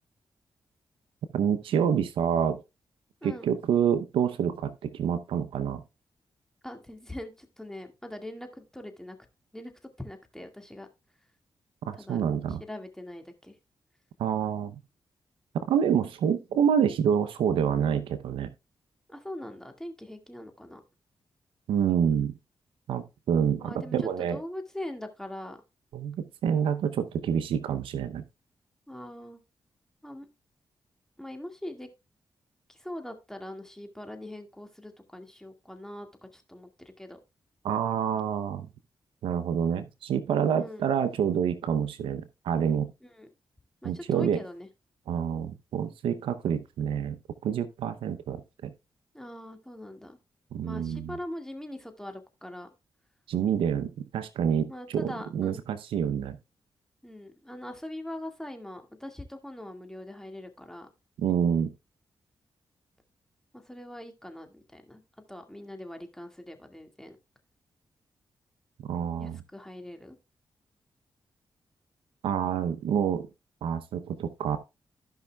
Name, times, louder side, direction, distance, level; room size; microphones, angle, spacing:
voice 1, 1.3-2.6 3.2-5.8 11.9-12.6 14.2-14.7 15.5-18.5 21.7-22.3 22.9-24.4 25.9-28.2 37.6-38.7 39.2-42.9 43.8-44.4 45.1-47.2 47.4-48.7 50.5-51.1 53.3-56.4 61.2-61.7 68.9-69.4 72.2-73.3 73.6-74.6, right 8 dB, 90° right, 0.8 m, -27 dB
voice 2, 6.6-9.2 9.5-9.7 10.0-10.9 12.0-12.2 12.5-13.6 19.1-20.8 23.6-25.6 28.9-29.4 30.0-30.3 31.2-31.9 32.7-37.2 40.6-40.8 43.0-43.3 43.8-44.7 49.1-50.2 50.6-52.7 54.7-55.6 57.0-60.9 63.5-65.0 65.3-67.2 69.2-70.2, left 1 dB, 5° left, 2.0 m, -42 dB
15.5 x 5.5 x 2.3 m
cardioid pair, 55°, 9 cm